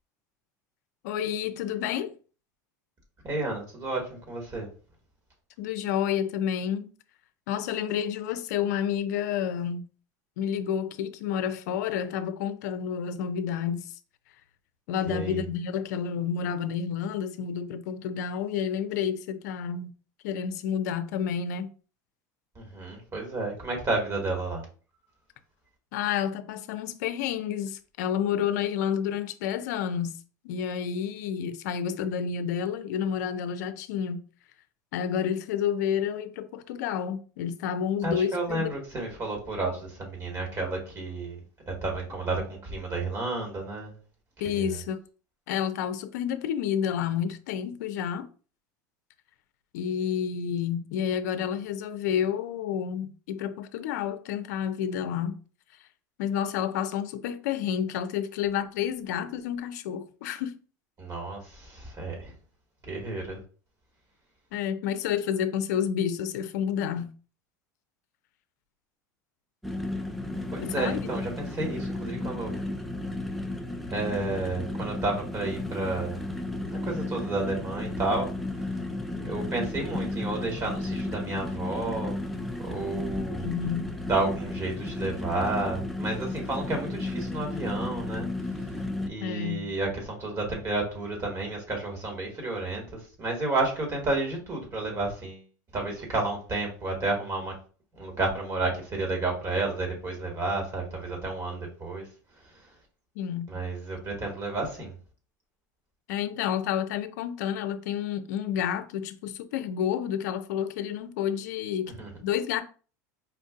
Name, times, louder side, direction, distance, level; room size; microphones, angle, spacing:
voice 1, 1.0-2.1 5.6-6.9 7.5-9.9 10.4-14.0 14.9-19.9 20.2-21.7 25.9-30.2 30.4-34.2 34.9-38.7 44.4-45.0 45.5-48.3 49.7-55.4 56.2-60.6 64.5-67.1 70.6-71.1 83.4-84.0 89.2-89.7 103.2-103.5 106.1-112.0 112.2-112.6, left 8 dB, 75° left, 0.5 m, -30 dB
voice 2, 3.2-4.7 15.1-15.4 22.5-24.6 38.0-41.4 41.7-43.9 44.5-44.8 61.0-62.3 62.8-63.4 70.5-72.6 73.9-76.2 76.8-78.3 79.2-82.2 82.6-83.5 84.1-88.3 88.6-88.7 89.0-95.4 95.7-97.5 97.9-102.1 103.5-104.9 112.0-112.1, right 2 dB, 35° right, 1.7 m, -31 dB
sound 1, 69.6-89.1, left 2 dB, ahead, 0.5 m, -33 dB
4.4 x 2.5 x 2.5 m
hypercardioid pair, 90°, 9 cm